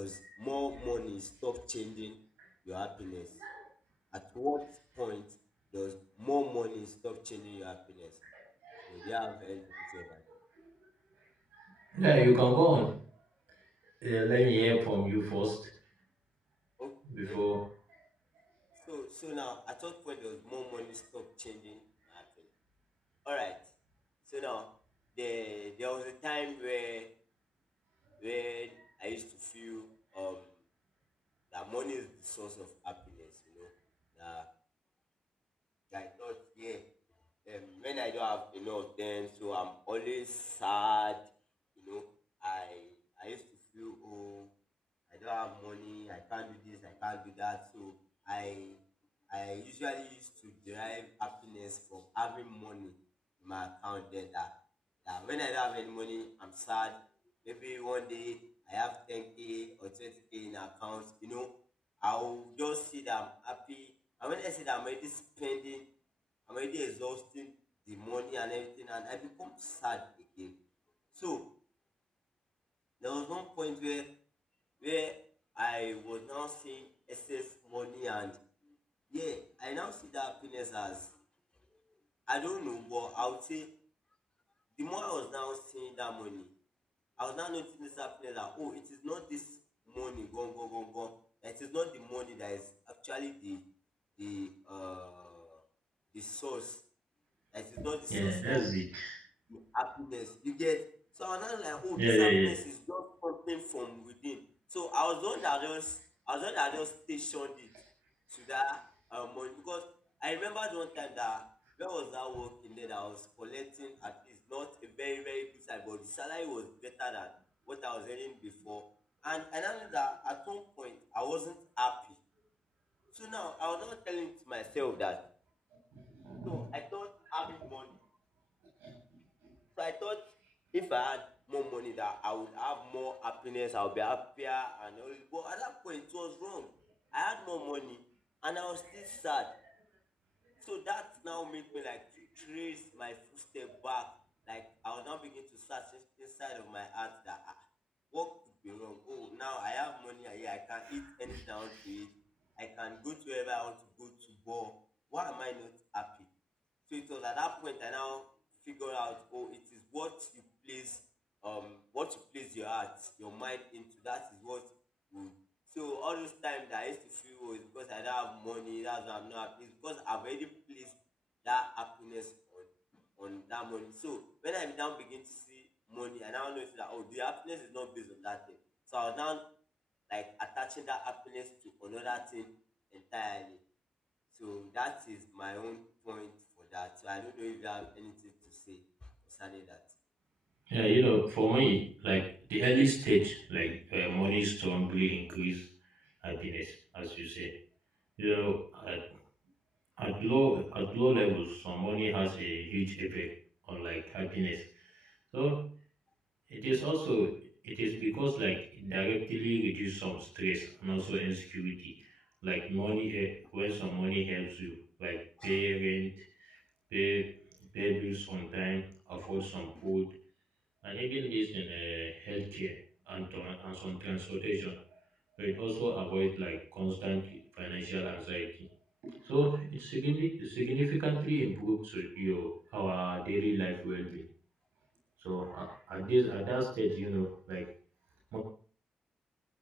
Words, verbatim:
Does more money stop changing your happiness? At what point does more money stop changing your happiness? So do you have anything to say about it? Yeah, you can go on. Yeah, let me hear from you first Okay. before. So so now at what point does more money stop changing my happiness? All right. So now there there was a time where when I used to feel um that money is the source of happiness, you know. That I thought, yeah, um, when I don't have enough of them, so I'm always sad, you know. I I used to feel, oh, I don't have money, I can't do this, I can't do that. So I I usually used to derive happiness from having money in my account there that, that when I don't have any money, I'm sad. Maybe one day I have ten K or twenty K in account, you know, I'll just see that I'm happy. And when I say that I'm already spending, I'm already exhausting the money and everything, and I become sad again. So there was one point where where I was now seeing excess money, and yeah, I now see that happiness as, I don't know, but I would say the more I was now seeing that money, I was now noticing this happiness that, oh, it is not this money, go, go, go, go. It is not the money that is actually the the uh the source. It is not the Yeah, source of that's it. the happiness you get. So I was not like, oh, Yeah, this yeah, yeah. happiness is just something from within. So I was the one that just I was the one that just stationed it to that uh, money, because I remember the one time that, where was that working there, that I was collecting at least not a very very good salary, but the salary was better than what I was earning before. And and I know that at one point I wasn't happy. So now I was not telling to myself that, so I thought having money, so I thought if I had more money that I would have more happiness, I would be happier and all. But at that point it was wrong. I had more money and I was still sad. So that now make me like to trace my footstep back. Like I was now begin to search in- inside of my heart that, ah, what could be wrong? Oh, now I have money and yeah, I can eat anything I want to eat. I can go to wherever I want to go to, but why am I not happy? So it was at that point I now figure out, oh, it is what you place, um, what you place your heart, your mind into. That is what will. So all those times that I used to feel, oh, it's because I don't have money, that's why I'm not happy. It's because I've already placed that happiness on on that money. So when I now begin to see money, I now notice that, oh, the happiness is not based on that thing. So I was now like attaching that happiness to another thing entirely. So that is my own point for that. So I don't know if you have anything to say concerning that. Yeah, you know, for me, like the early stage, like uh, money strongly increase happiness, as you said. You know, at, at low at low levels, some money has a huge effect on like happiness. So it is also it is because like it directly reduce some stress and also insecurity. Like money, eh, when some money helps you, like pay rent, pay pay bills on time, afford some food, and even this in uh, healthcare and, tran- and some transportation. So it also avoid like constant financial anxiety. So it signi- significantly improves your our daily life well-being. So uh, at this at that stage, you know, like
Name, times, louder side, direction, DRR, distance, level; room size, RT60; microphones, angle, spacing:
voice 1, 0.0-2.2 2.6-3.3 4.1-4.6 4.9-5.3 5.7-8.2 8.9-10.2 16.8-16.9 17.2-17.4 18.9-21.8 22.1-22.2 23.2-23.6 24.3-24.7 25.2-27.1 28.2-30.5 31.5-33.7 34.2-34.5 35.9-36.8 37.5-41.2 41.8-42.0 42.4-43.4 43.7-44.5 45.1-47.9 48.3-48.8 49.3-52.9 53.4-54.5 55.1-56.9 57.4-58.4 58.7-61.5 62.0-63.9 64.2-65.8 66.5-67.5 67.9-70.0 70.4-70.5 71.2-71.4 73.0-74.1 74.8-75.2 75.5-78.4 78.7-78.8 79.1-81.2 82.3-83.7 84.8-86.5 87.2-89.6 89.9-91.1 91.4-93.6 94.2-95.6 96.1-96.8 97.5-98.7 99.5-100.8 101.2-102.6 102.9-104.4 104.7-106.0 106.3-107.7 108.3-108.8 109.1-109.8 110.2-111.4 111.8-117.3 117.7-118.8 119.2-122.2 123.1-125.2 126.4-127.9 129.8-130.2 130.7-136.7 137.1-138.0 138.4-139.5 140.6-142.0 142.4-144.1 144.5-147.5 148.1-148.3 148.6-152.1 152.6-154.1 154.5-154.7 155.1-156.1 156.9-158.3 158.7-161.0 161.4-164.6 165.1-165.3 165.7-170.9 171.4-172.6 173.2-175.6 175.9-178.6 178.9-179.4 180.1-181.5 181.8-182.5 182.9-183.6 184.4-189.1 189.4-189.8 215.4-215.6 219.7-219.9, left 2 dB, 30° left, 5 dB, 3.2 m, -40 dB
voice 2, 8.2-9.2 9.7-10.3 11.5-13.0 14.0-15.7 17.0-17.6 98.1-99.2 102.0-102.5 125.9-126.7 128.8-128.9 141.7-141.8 150.8-151.9 190.7-195.7 196.2-197.5 198.2-199.0 200.0-203.3 203.6-204.6 205.3-205.7 206.5-207.4 207.6-212.1 212.4-214.7 215.0-216.1 216.4-216.6 216.9-217.3 217.7-220.1 220.8-222.8 223.1-224.8 225.4-228.5 229.1-234.2 235.2-237.7 238.3-238.4, right 1 dB, 85° right, 1 dB, 7.6 m, -32 dB
21.0 x 13.5 x 4.3 m, 0.44 s
supercardioid pair, 45°, 4 cm